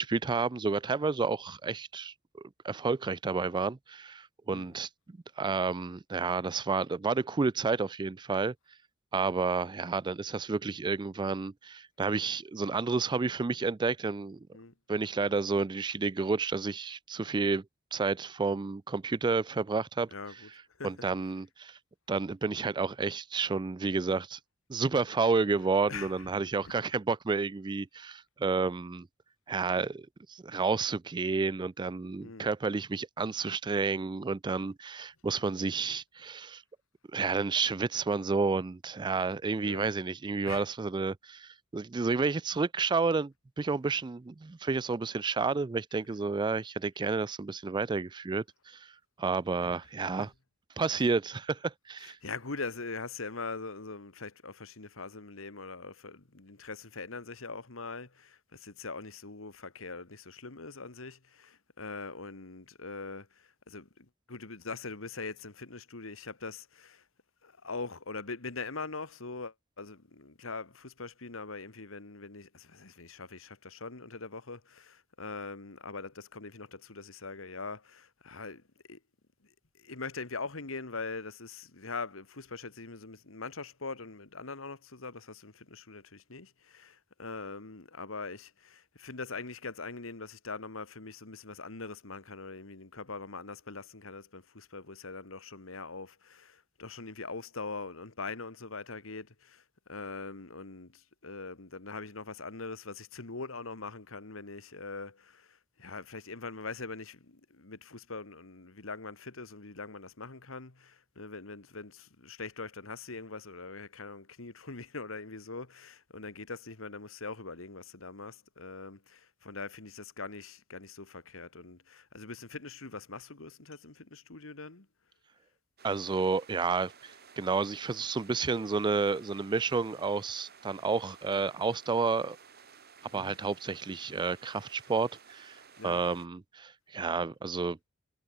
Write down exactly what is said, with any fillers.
gespielt haben, sogar teilweise auch echt erfolgreich dabei waren. Und ähm, ja, das war, das war eine coole Zeit auf jeden Fall. Aber ja, dann ist das wirklich irgendwann, da habe ich so ein anderes Hobby für mich entdeckt. Dann bin ich leider so in die Schiene gerutscht, dass ich zu viel Zeit vorm Computer verbracht habe. Ja, gut. Und dann, dann bin ich halt auch echt schon, wie gesagt, super faul geworden. Und dann hatte ich auch gar keinen Bock mehr irgendwie ähm, ja, rauszugehen und dann mhm. körperlich mich anzustrengen. Und dann muss man sich, ja, dann schwitzt man so und ja, irgendwie, weiß ich nicht, irgendwie war das so eine, so, wenn ich jetzt zurückschaue, dann bin ich auch ein bisschen, finde ich das auch ein bisschen schade, weil ich denke so, ja, ich hätte gerne das so ein bisschen weitergeführt, aber ja, passiert. Ja gut, also du hast ja immer so, so vielleicht auch verschiedene Phasen im Leben oder die Interessen verändern sich ja auch mal, was jetzt ja auch nicht so verkehrt, nicht so schlimm ist an sich äh, und äh, also gut, du sagst ja, du bist ja jetzt im Fitnessstudio, ich habe das auch, oder bin, bin da immer noch so, also klar, Fußball spielen, aber irgendwie, wenn, wenn ich, also was heißt, wenn ich schaffe, ich schaffe das schon unter der Woche, ähm, aber das, das kommt irgendwie noch dazu, dass ich sage, ja, halt, ich, ich möchte irgendwie auch hingehen, weil das ist, ja, Fußball schätze ich mir so ein bisschen Mannschaftssport und mit anderen auch noch zusammen, das hast du im Fitnessstudio natürlich nicht, ähm, aber ich finde das eigentlich ganz angenehm, dass ich da nochmal für mich so ein bisschen was anderes machen kann oder irgendwie den Körper nochmal anders belasten kann als beim Fußball, wo es ja dann doch schon mehr auf doch schon irgendwie Ausdauer und, und Beine und so weiter geht. Ähm, und ähm, dann habe ich noch was anderes, was ich zur Not auch noch machen kann, wenn ich, äh, ja, vielleicht irgendwann, man weiß ja aber nicht mit Fußball und, und wie lange man fit ist und wie lange man das machen kann. Ne, wenn es wenn, schlecht läuft, dann hast du irgendwas oder keine Ahnung, Knie tun weh oder irgendwie so und dann geht das nicht mehr, dann musst du ja auch überlegen, was du da machst. Ähm, von daher finde ich das gar nicht, gar nicht so verkehrt. Und also du bist im Fitnessstudio, was machst du größtenteils im Fitnessstudio dann? Also, ja, genau, also ich versuche so ein bisschen so eine so eine Mischung aus dann auch äh, Ausdauer, aber halt hauptsächlich äh, Kraftsport. Ja. Ähm, ja, also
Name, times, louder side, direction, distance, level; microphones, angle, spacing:
voice 1, 0.0-8.5 9.1-14.5 14.9-17.6 17.9-20.1 20.8-21.8 22.1-24.4 24.7-29.1 29.5-36.6 37.1-50.3 50.8-52.2 125.8-132.4 133.1-137.8, right 4 dB, 20° right, 0.4 m, -30 dB
voice 2, 20.1-20.5 20.8-21.1 25.9-26.3 26.6-26.8 32.2-32.5 39.6-39.9 40.4-40.7 46.1-46.2 49.6-49.7 50.2-50.3 50.9-51.1 52.0-67.0 67.4-79.0 79.7-99.6 99.9-124.9 133.1-133.4 135.8-136.1, left 4 dB, 90° left, 1.9 m, -42 dB
sound 1, 125.8-136.3, right 6 dB, 50° right, 3.0 m, -55 dB
head